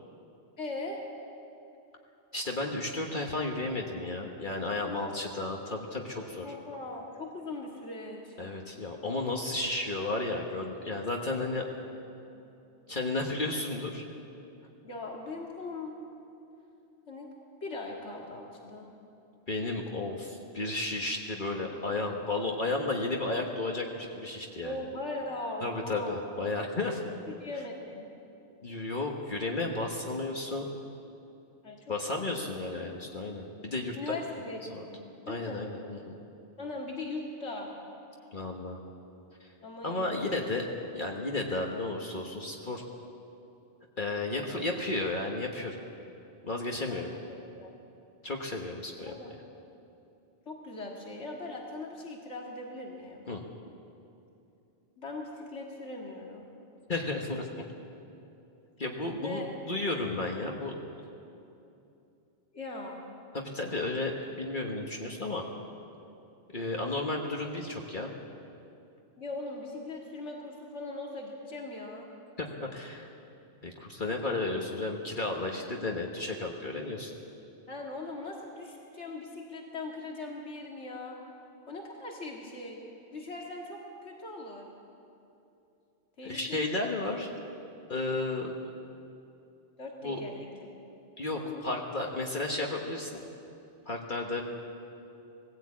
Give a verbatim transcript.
E? İşte ben de üç dört ay falan yürüyemedim ya. Yani ayağım alçıda. Tabii tabii çok zor. Oha, çok uzun bir süreç. Evet ya ama nasıl şişiyor var ya. Gör, yani zaten hani kendinden biliyorsundur. Ya benim kolum hani bir ay kaldı alçıda. Benim of bir şişti böyle ayağım balo ayağımda yeni bir ayak doğacakmış gibi şişti yani. Oha ya, Tabii tabii oha. bayağı. Yürüyemedin. Yok yürüme basamıyorsun. Ay çok kötü. Basamıyorsun yani ayağın üstüne aynen. Bir de yurtta Üniversitedeydim. zordu. Değil Aynen mi? aynen. Hı hı. Anam bir de yurtta. Vallahi. Aman Ama ya. yine de yani yine de abi ne olursa olsun spor e, yap, yapıyor yani yapıyorum. Vazgeçemiyorum. Çok seviyorum spor yapmayı. Valla çok güzel bir şey. Ya Berat, sana bir şey itiraf edebilir miyim? Hı. Ben bisiklet süremiyorum. Ya bu bunu Ve duyuyorum ben ya. Bu ya tabii tabii öyle bilmiyorum ne düşünüyorsun ama e, anormal bir durum değil çok ya. ya oğlum, bisiklet sürme kursu falan olsa gideceğim ya. E, kursta ne para veriyorsun canım? Kirala işte dene düşe kalk öğreniyorsun. Yani oğlum, nasıl düşeceğim bisikletten, kıracağım bir yerini ya? O ne kadar şey bir şey. Düşersen çok kötü olur. E, Tehlikeli. şeyler var. E, Dört bu tekerlekli. yok parkta mesela şey yapabilirsin. Parklarda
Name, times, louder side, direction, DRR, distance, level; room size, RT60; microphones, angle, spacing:
voice 1, 0.6-1.0 4.8-5.1 6.4-8.4 12.3-12.5 14.8-16.0 17.1-17.3 17.6-18.9 24.6-26.2 27.3-28.1 31.6-32.5 34.0-35.6 36.6-37.7 39.6-40.3 46.9-47.1 47.6-47.7 49.0-49.3 50.5-53.3 55.0-56.5 59.2-59.6 62.5-63.0 69.2-72.1 77.7-81.2 81.7-82.8 83.1-84.7 86.2-86.9 89.8-90.7 91.4-91.7, left 2 dB, 85° left, -1 dB, 2.3 m, -40 dB
voice 2, 2.3-6.5 8.4-11.6 12.9-14.0 19.5-24.8 25.6-27.0 28.6-30.7 31.9-34.2 34.7-34.8 35.3-36.2 38.3-38.8 39.4-39.5 39.8-40.7 40.9-42.8 44.0-45.8 46.4-47.1 48.2-49.1 53.3-53.4 56.9-57.5 58.8-60.7 63.3-65.4 66.5-68.1 72.4-73.1 73.6-77.1 86.2-87.3 87.9-88.6 90.0-90.2 91.2-93.2 93.9-94.4, left 2 dB, 45° left, 0 dB, 1.6 m, -33 dB
19.5 x 16.0 x 8.6 m, 2.7 s
omnidirectional pair, 1.1 m